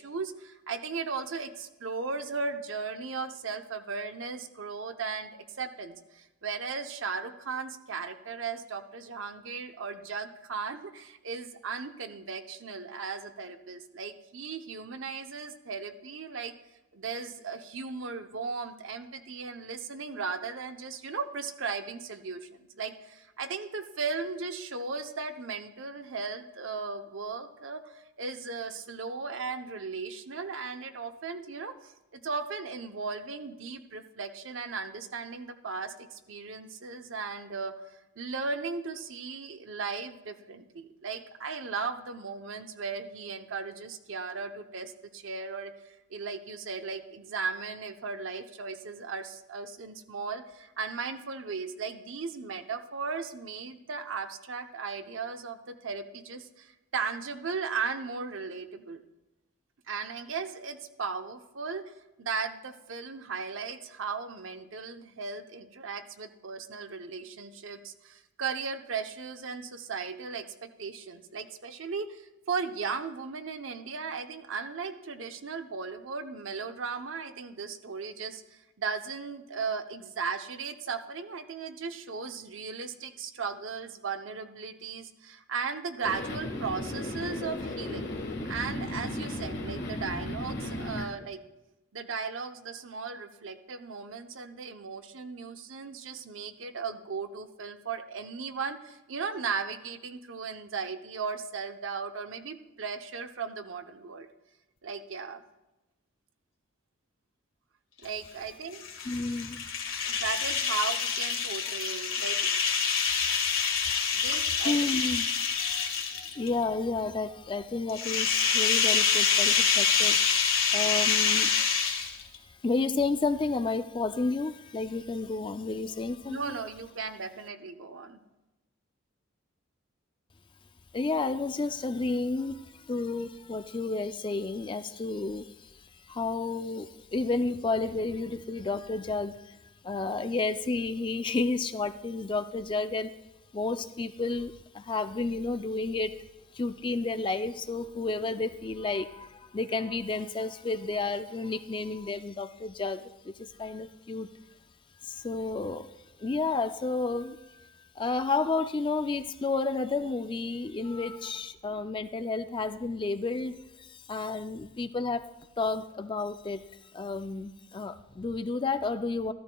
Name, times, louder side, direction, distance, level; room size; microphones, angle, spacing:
voice 1, 0.0-5.3 5.6-16.5 16.9-37.7 38.2-45.7 46.1-59.0 59.9-88.1 88.5-91.4 91.9-104.3 104.8-105.4 108.0-108.9 110.0-112.6 114.1-114.8 126.3-128.2, right 5 dB, 70° right, 0.7 m, -36 dB
sound 1, 86.0-91.1, left 1 dB, 55° left, 1.5 m, -35 dB
sound 2, 108.7-116.5 117.9-122.4, left 6 dB, 80° left, 1.8 m, -26 dB
voice 2, 109.0-110.2 113.0-113.9 114.6-122.1 122.6-126.6 130.9-139.6 139.8-143.1 143.5-146.2 146.5-154.3 155.0-155.9 156.2-165.3 165.6-166.6 166.9-169.3, left 3 dB, 25° left, 0.3 m, -32 dB
14.0 x 13.5 x 2.3 m
head